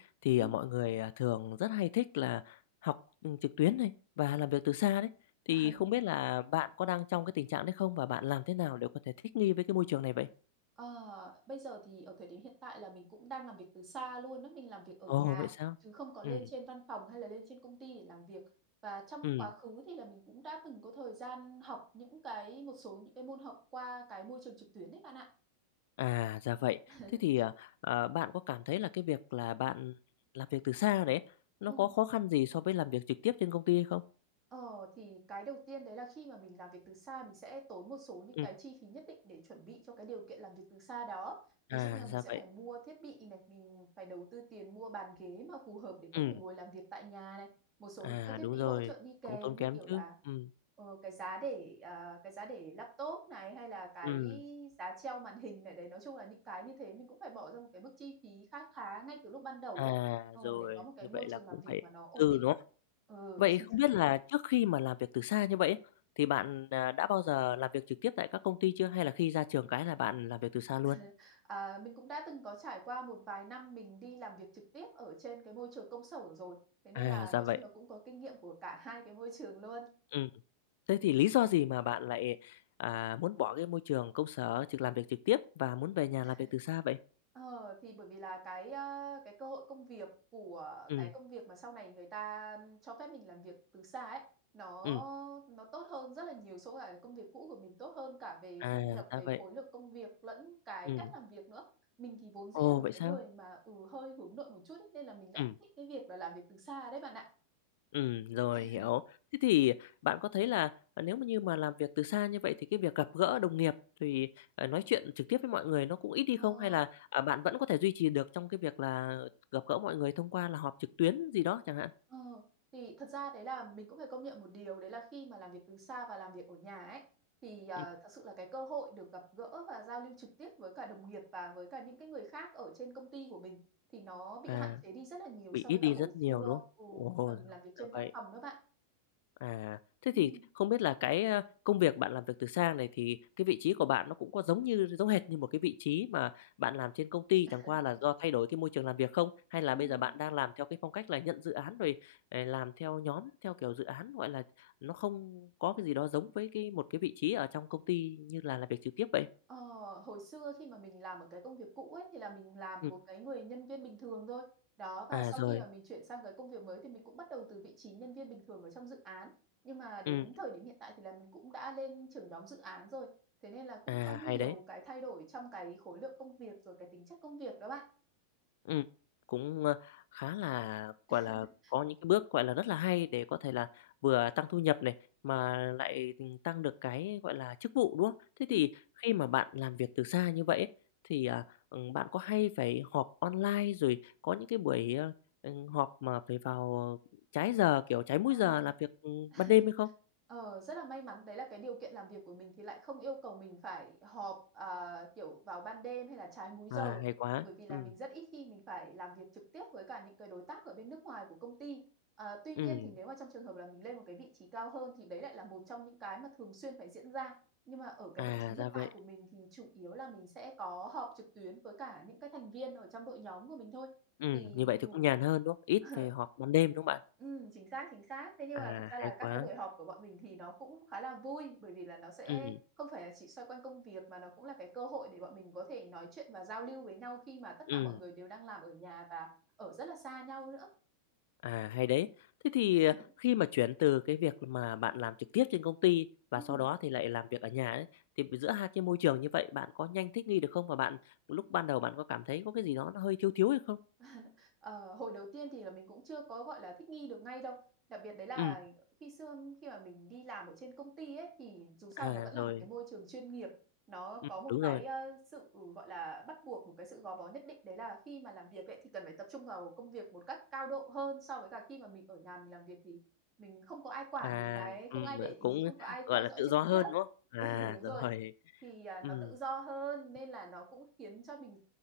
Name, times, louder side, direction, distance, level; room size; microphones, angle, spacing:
voice 1, 0.0-3.0 3.2-5.1 5.5-8.9 9.3-10.3 15.1-15.8 16.2-16.4 19.2-19.5 26.0-29.9 30.3-31.2 31.6-34.0 38.4-38.5 41.7-42.4 46.1-46.4 48.0-48.9 49.3-50.5 54.0-54.4 59.8-60.8 61.1-61.4 61.7-61.8 62.2-62.5 63.4-65.8 66.2-71.0 76.9-77.6 80.1-80.3 80.9-87.0 90.9-91.1 94.8-95.0 98.6-99.4 100.9-101.0 102.5-103.2 105.4-105.5 107.9-109.0 109.4-110.7 111.0-113.7 114.0-120.7 121.0-121.9 127.8-127.9 134.5-134.8 135.5-136.6 137.0-137.4 137.9-138.1 139.4-159.3 162.8-162.9 165.1-165.6 170.1-170.3 173.9-174.5 178.7-178.9 179.3-181.5 181.7-184.9 185.2-188.1 188.5-188.7 189.0-190.7 191.1-191.4 191.7-195.1 195.4-197.0 197.3-198.7 199.0-199.9 206.7-207.9 212.6-212.9 218.2-218.9 224.2-227.0 228.6-229.5 232.3-232.6 237.7-238.0 241.4-242.1 242.5-246.1 246.3-247.9 248.2-251.0 251.3-253.8 258.4-258.5 262.0-262.6 264.5-264.8 274.2-277.0 277.3-278.3 279.0-279.3, left 16 dB, 55° left, 0.3 m, -33 dB
voice 2, 5.5-5.9 10.8-15.5 15.8-18.4 18.8-25.3 26.9-27.1 31.7-31.9 34.5-41.4 41.7-47.5 47.8-50.2 50.8-59.9 60.3-62.4 63.1-63.7 70.8-76.6 76.8-79.9 86.2-86.5 87.3-94.2 94.5-101.6 102.0-107.2 108.5-108.9 116.4-116.8 122.1-122.4 122.7-127.0 127.4-133.6 133.9-138.6 140.1-140.4 147.5-147.7 149.7-150.1 159.5-164.5 164.8-169.3 169.6-173.1 173.4-177.8 181.1-181.5 188.5-188.6 198.3-198.7 199.3-199.6 200.3-207.0 207.4-211.8 212.2-217.4 217.7-223.9 224.3-225.0 225.8-226.1 227.2-239.3 239.6-240.7 242.8-243.0 246.3-246.7 254.0-257.6 257.9-258.7 259.0-263.5 263.9-273.0 273.4-276.4 276.7-276.9 277.4-278.1 278.6-281.6, right 4 dB, 25° right, 3.0 m, -46 dB
8.7 x 6.3 x 4.5 m
figure-of-eight pair, 90°, 0 cm